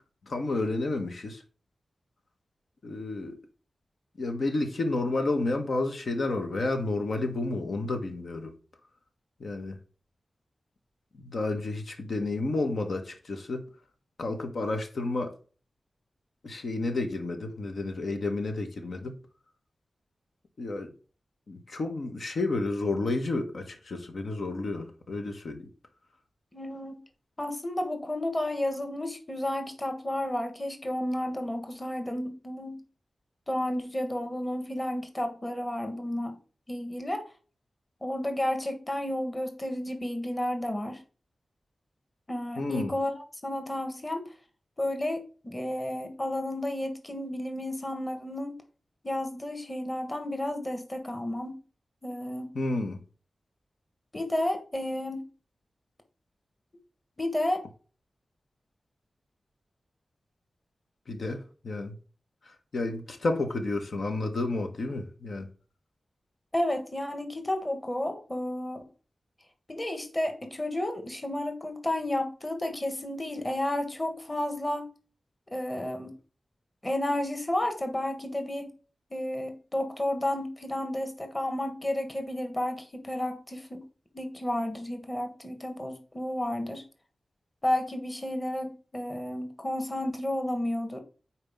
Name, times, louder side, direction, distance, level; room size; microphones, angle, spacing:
voice 1, 0.3-1.4 2.8-3.4 4.2-8.5 9.4-9.8 11.1-13.6 14.2-15.3 16.4-19.2 20.6-20.9 21.5-25.7 42.6-42.9 52.5-53.0 61.1-62.0 62.4-65.5, left 2 dB, 70° left, 1.3 m, -31 dB
voice 2, 26.5-27.0 27.4-32.8 33.5-36.4 36.7-37.2 38.0-41.0 42.3-43.1 43.4-44.2 44.8-48.6 49.0-51.6 52.0-52.5 54.1-55.2 57.2-57.6 66.5-68.8 69.7-74.9 75.5-76.2 76.8-78.7 79.1-83.9 84.1-86.8 87.6-91.0, left 1 dB, 20° left, 1.4 m, -32 dB
9.6 x 4.5 x 3.6 m
wide cardioid pair, 120°, 0 cm